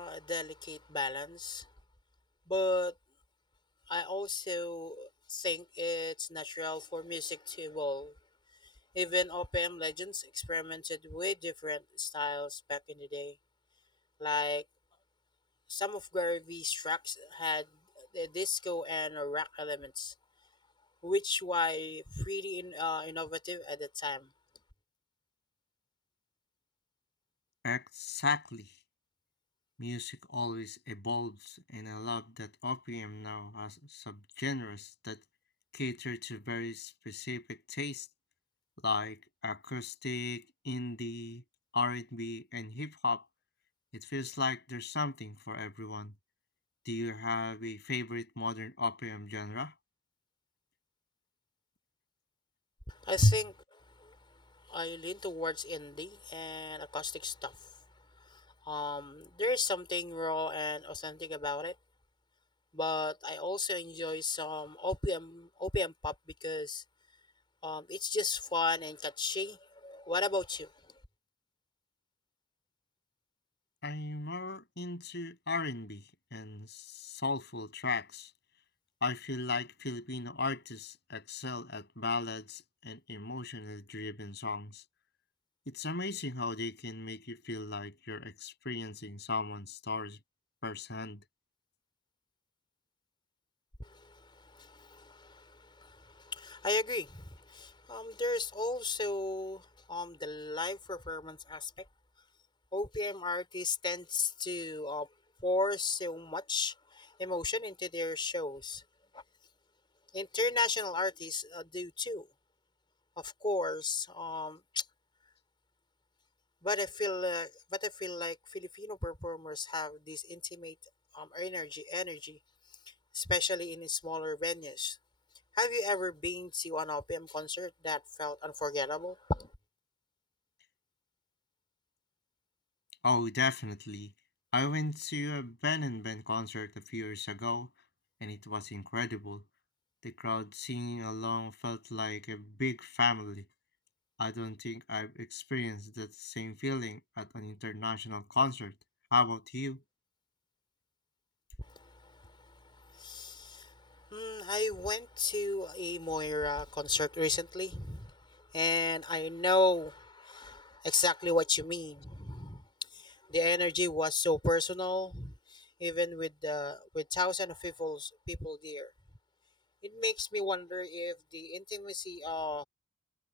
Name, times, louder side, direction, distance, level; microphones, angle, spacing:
voice 1, 0.0-1.7 2.5-2.9 3.9-8.1 8.6-13.3 14.2-14.6 15.7-17.7 18.0-20.1 21.0-24.3 52.9-53.5 54.0-54.2 54.6-57.7 58.3-61.7 62.7-66.2 66.4-66.8 67.6-70.7 93.8-101.8 102.7-105.1 105.4-108.8 109.1-109.2 110.1-112.3 113.2-114.8 116.6-120.7 121.1-122.4 122.9-125.0 125.5-129.5 151.7-162.6 162.9-168.9 169.8-172.6, left 3 dB, 20° left, 4.5 m, -34 dB
voice 2, 27.6-28.7 29.8-35.2 35.7-38.1 38.8-41.4 41.7-43.2 43.9-46.1 46.8-49.7 53.2-53.3 73.8-76.0 76.3-78.3 79.0-84.8 85.7-90.2 90.6-91.2 133.0-134.1 134.5-137.7 138.2-139.4 140.0-143.5 144.2-148.7 149.1-149.8, left 3 dB, 50° left, 7.7 m, -35 dB
head